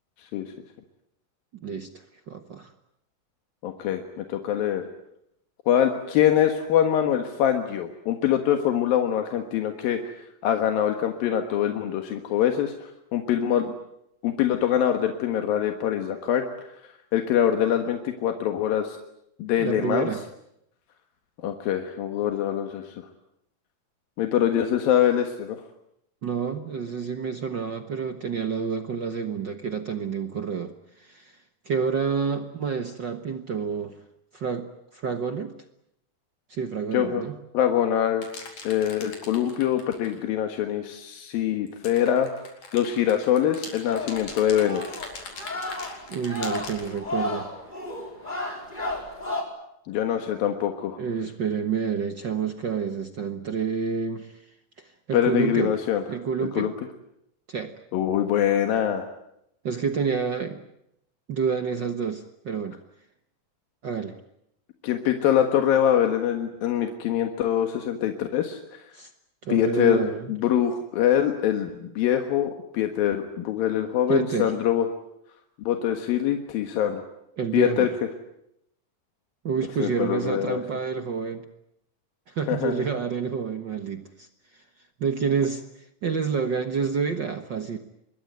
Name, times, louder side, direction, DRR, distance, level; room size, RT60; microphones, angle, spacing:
voice 1, 1.6-2.7 19.6-20.2 26.2-31.4 31.6-34.0 34.3-35.5 36.5-37.4 46.1-47.5 51.0-54.4 54.8-55.7 56.1-56.7 57.5-57.7 59.6-60.6 61.3-62.8 63.8-64.2 68.9-69.1 69.4-70.3 74.1-74.5 77.4-77.9 79.4-81.4 82.3-84.3 84.5-84.6 85.0-85.6 86.0-87.8, right 6 dB, 70° right, 7 dB, 1.1 m, -28 dB
voice 2, 3.6-4.8 5.7-10.0 10.4-13.7 14.2-16.4 17.1-19.0 19.4-20.1 21.4-23.0 24.2-25.6 36.9-37.2 37.5-38.3 38.6-42.3 42.7-45.0 49.9-51.0 55.1-56.0 56.4-56.7 57.9-59.1 64.8-68.8 69.5-70.0 70.3-74.9 75.7-77.0 77.5-77.9 79.8-80.6 82.5-82.8, left 10 dB, 85° left, 5 dB, 3.3 m, -24 dB
sound 1, 38.2-40.2 41.7-47.0, left 4 dB, 60° left, 5.6 m, -41 dB
sound 2, 43.9-49.4, left 2 dB, 10° left, 4.5 m, -33 dB
25.5 x 21.5 x 9.3 m, 0.79 s
omnidirectional pair, 4.0 m